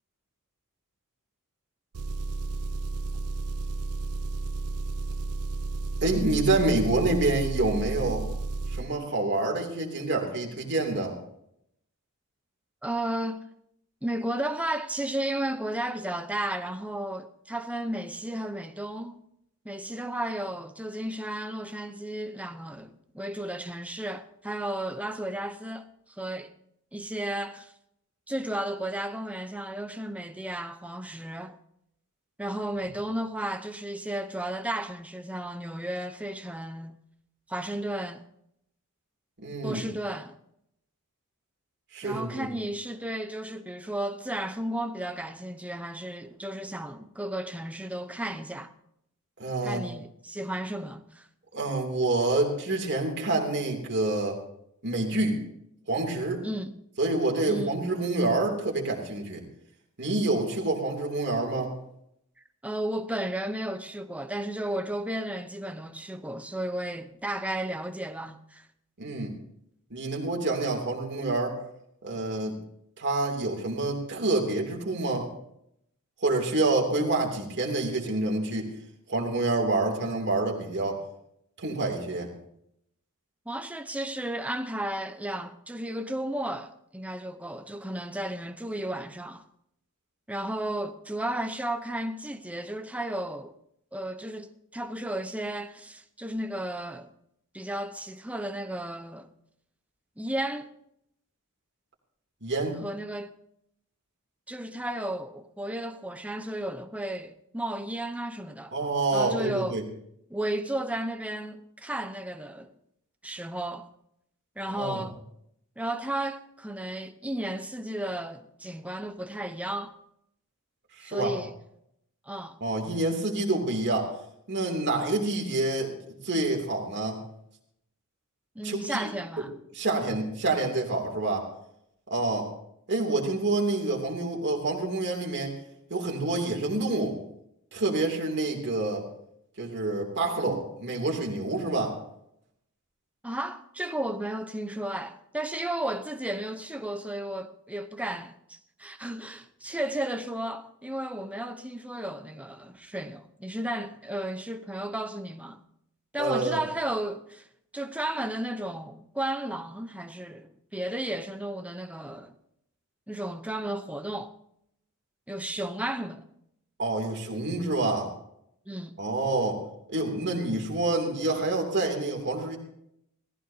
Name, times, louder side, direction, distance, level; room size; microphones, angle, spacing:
Engine, 1.9-8.8, right 3 dB, 90° right, 0.6 m, -32 dB
voice 1, 6.0-8.2 8.7-11.1 39.4-39.8 41.9-42.5 49.4-49.8 51.5-54.4 54.8-55.4 55.9-56.4 57.0-59.4 60.0-61.7 69.0-69.3 69.9-71.6 72.0-72.6 73.0-75.3 76.2-78.7 79.1-81.0 81.6-82.3 102.4-102.8 108.7-109.8 114.8-115.1 121.0-121.3 122.6-124.1 124.5-127.2 128.6-129.1 129.7-131.5 132.1-132.5 132.9-135.5 135.9-137.2 137.7-139.0 139.6-142.0 156.2-156.6 166.8-168.1 169.0-169.6 169.9-172.6, right 2 dB, 55° right, 2.9 m, -27 dB
voice 2, 12.8-13.4 14.0-19.2 19.6-25.9 26.2-26.5 26.9-27.7 28.3-31.6 32.4-37.0 37.5-38.2 39.6-40.3 42.0-48.7 49.6-51.3 56.4-56.8 57.5-57.8 62.6-68.7 83.5-89.4 90.3-93.5 93.9-97.1 97.5-99.3 100.2-100.7 102.8-103.3 104.5-108.7 109.1-109.8 110.3-112.7 113.2-113.9 114.6-115.1 115.8-119.9 121.0-121.5 122.3-122.6 128.5-129.5 143.2-155.6 156.1-157.5 157.7-162.3 163.1-164.3 165.3-166.2 168.7-169.0, right 1 dB, 5° right, 0.7 m, -33 dB
18.0 x 15.0 x 2.8 m
head